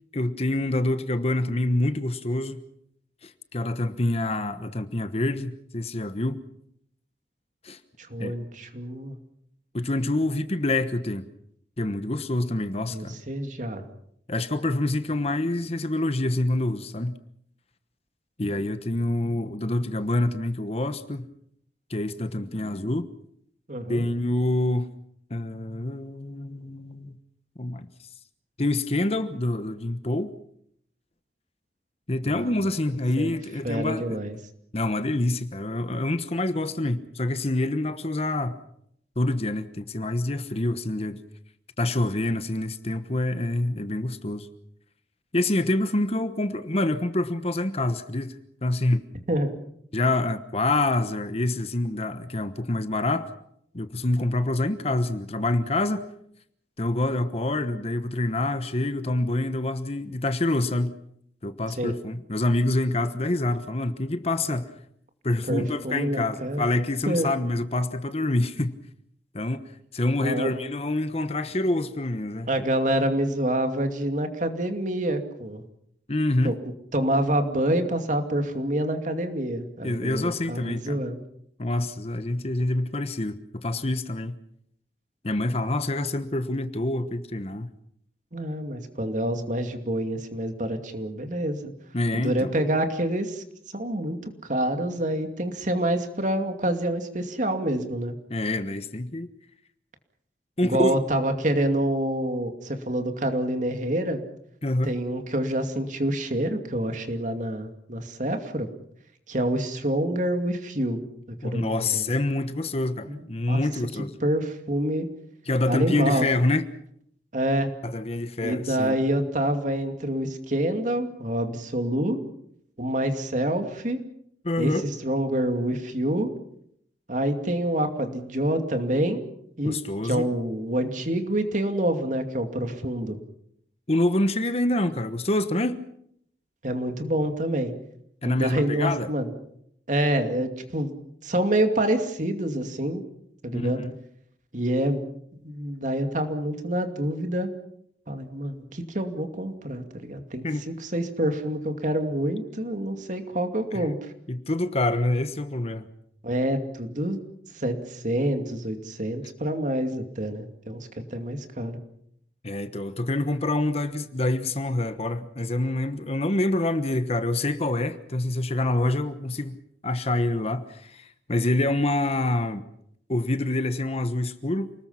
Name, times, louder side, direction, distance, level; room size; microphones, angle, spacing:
voice 1, 0.1-2.6 3.2-6.4 7.6-7.8 8.2-8.3 9.7-11.2 11.8-13.2 14.3-17.2 18.4-21.3 21.9-23.1 23.9-24.9 25.3-27.2 27.6-27.9 28.6-30.3 32.1-34.2 34.7-38.6 39.2-41.2 41.8-44.5 45.3-49.0 49.9-53.3 53.7-56.1 56.8-61.0 61.4-64.7 65.2-68.7 69.3-69.6 69.9-72.5 76.1-76.6 79.8-81.0 81.6-84.3 85.2-87.7 91.9-92.5 98.3-99.3 100.6-101.0 104.6-104.9 111.4-114.1 115.5-116.6 117.8-118.9 124.4-124.9 129.6-130.3 133.9-135.8 138.2-139.1 143.5-143.9 150.4-150.6 153.7-153.9 154.3-155.9 162.4-169.6 169.8-172.7 173.1-174.7, left 2 dB, 35° left, 1.2 m, -26 dB
voice 2, 8.0-9.2 12.9-13.8 23.7-24.0 32.2-32.5 33.2-33.3 33.6-34.4 49.3-49.5 61.8-61.9 65.5-66.6 67.1-67.3 70.2-70.5 72.5-75.6 76.4-76.6 76.9-81.2 88.3-91.6 92.1-93.4 93.7-98.1 100.6-104.2 104.8-108.7 109.3-111.0 111.3-112.0 113.1-113.6 114.2-115.1 115.7-116.3 117.3-117.7 118.4-122.2 122.8-124.0 124.6-126.3 127.1-129.2 129.6-129.8 130.0-133.2 136.6-137.7 138.2-139.3 139.9-140.9 141.2-143.0 143.4-143.8 144.5-145.0 145.4-147.5 148.1-153.9 156.2-157.2 157.5-161.8, right 1 dB, 45° right, 2.5 m, -27 dB
28.5 x 20.0 x 5.8 m
head